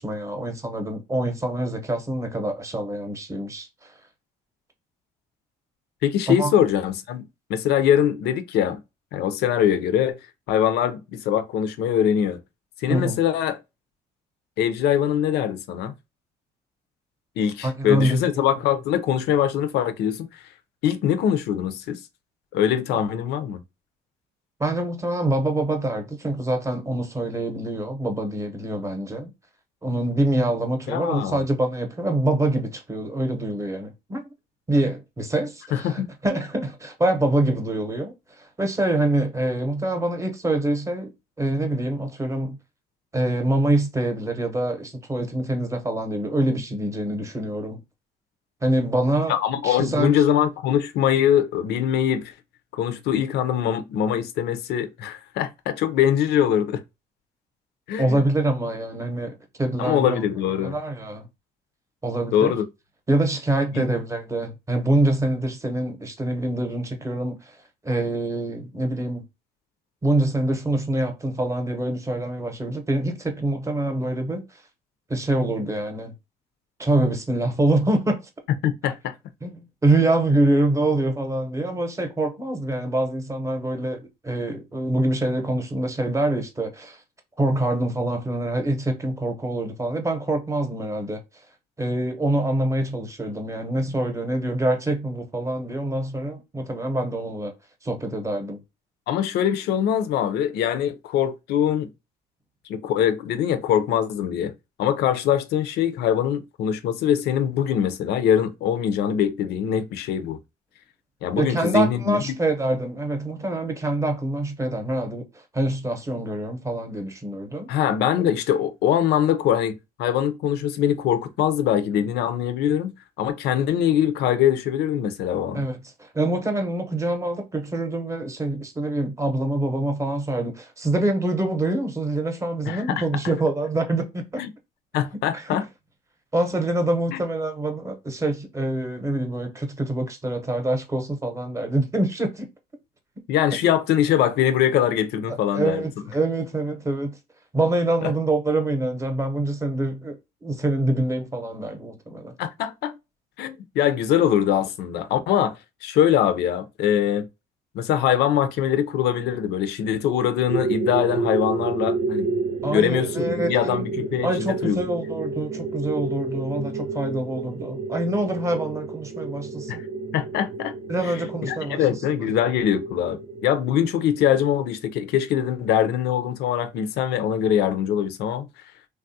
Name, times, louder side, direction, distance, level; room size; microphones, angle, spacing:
voice 1, 0.0-3.9 6.3-6.5 12.9-13.2 17.6-18.2 24.6-29.3 29.8-34.2 34.7-41.1 41.4-42.6 43.1-47.8 48.6-49.4 49.6-50.2 58.0-60.2 60.6-61.3 62.0-62.5 63.1-67.6 67.8-69.2 70.0-74.6 75.1-76.1 76.8-78.2 79.4-87.0 87.4-91.2 91.8-97.5 97.8-98.6 111.4-117.7 125.5-134.4 135.3-135.6 136.3-142.5 145.5-147.2 147.5-150.2 150.4-152.3 162.6-169.8 170.9-171.9, right 1 dB, 15° right, 0.8 m, -25 dB
voice 2, 6.0-7.2 7.5-8.8 9.1-10.2 10.5-12.4 12.8-13.6 14.6-15.9 17.4-20.4 20.8-22.0 22.5-23.6 30.9-31.4 35.7-36.1 49.3-52.3 52.7-56.8 57.9-58.1 59.8-60.8 62.3-62.6 63.7-63.9 78.6-79.1 99.1-101.9 102.7-104.5 104.8-110.4 111.2-112.2 117.7-125.6 132.7-133.0 134.4-134.5 134.9-135.6 137.1-137.2 143.3-145.8 148.0-148.1 152.4-152.9 153.4-157.3 157.7-162.3 162.7-164.8 169.7-169.8 170.1-170.7 171.0-178.5, left 10 dB, 75° left, 0.5 m, -23 dB
sound 1, 160.5-174.7, right 4 dB, 35° right, 0.4 m, -30 dB
3.2 x 2.3 x 2.7 m
cardioid pair, 110°, 17 cm